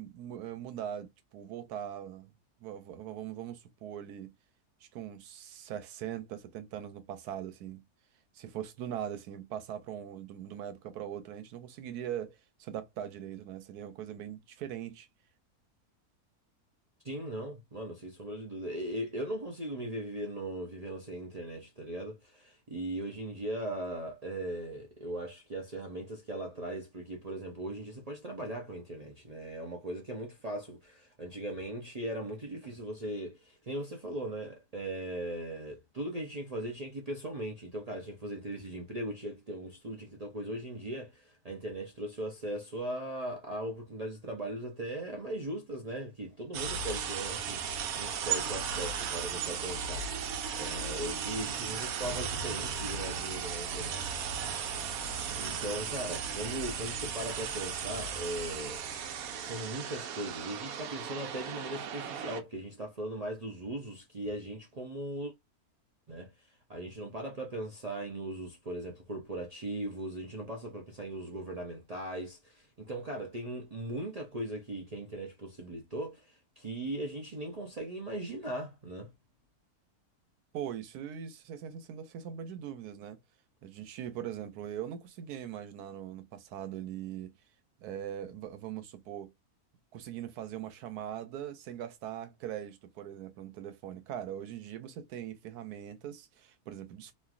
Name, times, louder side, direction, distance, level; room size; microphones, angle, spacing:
voice 1, 0.0-2.3 2.6-4.3 4.8-7.8 8.3-15.1 80.5-83.2 83.6-87.3 87.8-89.3 89.9-97.1, right 10 dB, 90° right, 1.2 m, -41 dB
voice 2, 17.0-54.6 54.9-55.1 55.4-58.9 59.4-65.3 66.1-79.1, right 1 dB, 45° right, 0.5 m, -39 dB
sound 1, 46.5-62.4, right 6 dB, 70° right, 1.1 m, -36 dB
3.1 x 2.6 x 2.4 m
omnidirectional pair, 1.6 m